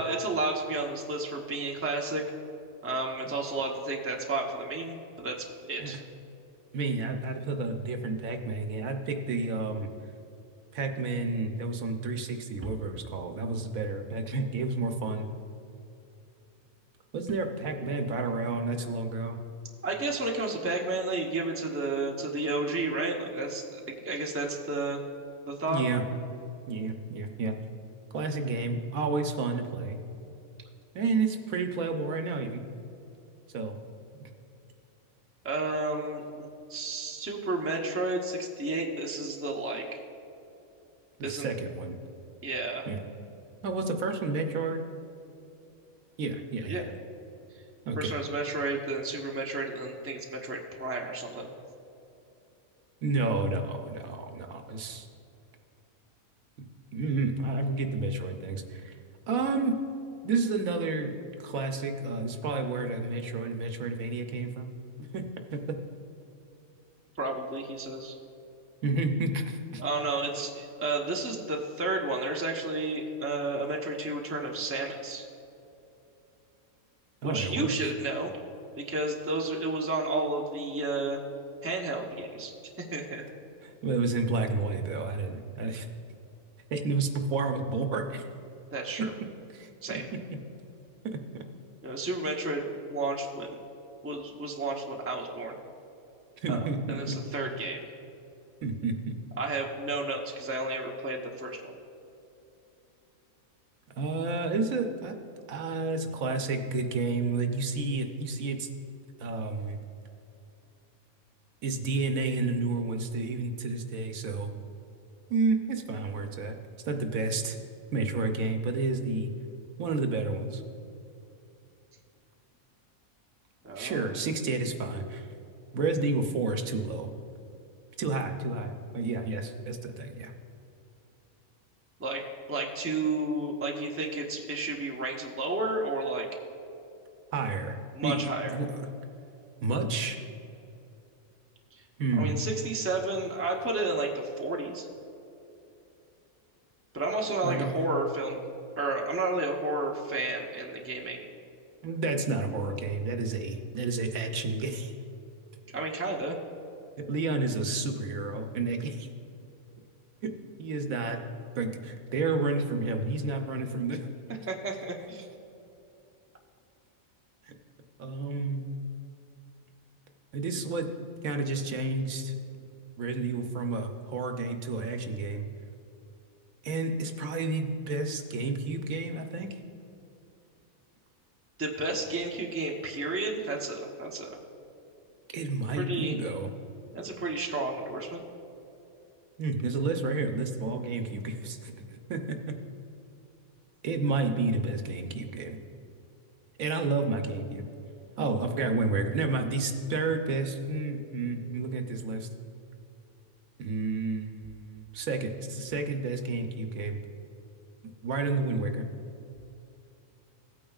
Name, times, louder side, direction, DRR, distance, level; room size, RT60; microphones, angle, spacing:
voice 1, 0.0-2.2 2.8-6.0 19.8-25.0 25.5-25.8 35.4-40.0 41.2-41.5 42.4-42.9 46.6-46.8 48.0-51.5 67.2-68.2 69.8-75.3 77.2-78.3 78.8-81.2 81.6-82.5 82.9-83.2 88.7-89.1 89.8-90.1 91.8-92.6 92.9-93.6 94.0-95.6 96.5-97.8 99.4-101.8 123.6-124.4 132.0-132.2 132.5-136.3 137.9-138.6 141.7-141.8 142.2-144.9 146.9-148.4 148.7-151.3 155.7-156.4 164.5-165.3 181.6-184.4 185.8-186.2 186.9-188.2, right 2 dB, 10° right, 0 dB, 0.7 m, -32 dB
voice 2, 6.7-9.9 10.7-15.3 17.1-19.4 25.7-26.0 26.7-27.6 28.1-30.0 30.9-32.6 33.5-33.7 34.2-34.3 41.2-42.0 42.9-43.0 43.6-44.8 46.2-46.9 47.9-48.2 53.0-55.1 56.6-56.7 56.9-59.0 59.3-59.8 60.2-61.1 61.4-64.7 65.1-65.3 65.5-65.8 68.8-69.8 77.2-77.9 83.6-85.9 86.7-88.3 89.0-89.1 89.5-90.2 91.0-91.5 96.4-97.2 98.6-99.1 104.0-105.2 105.5-108.7 109.2-109.8 111.6-114.5 115.3-116.5 116.8-117.6 117.9-119.3 119.8-120.6 123.8-125.3 125.7-127.1 128.0-130.3 137.3-138.9 139.6-140.2 142.0-142.4 147.4-147.7 151.8-154.9 157.1-159.1 160.2-160.3 160.6-161.2 161.6-164.0 167.5-167.6 168.0-168.6 170.3-170.9 171.2-172.4 173.0-175.5 176.6-179.6 185.3-186.5 189.4-192.6 193.8-195.6 196.6-197.7 198.2-202.3 203.6-207.0 208.0-208.8, right 3 dB, 75° right, 5 dB, 1.2 m, -30 dB
17.0 x 8.8 x 2.4 m, 2.8 s
omnidirectional pair, 1.5 m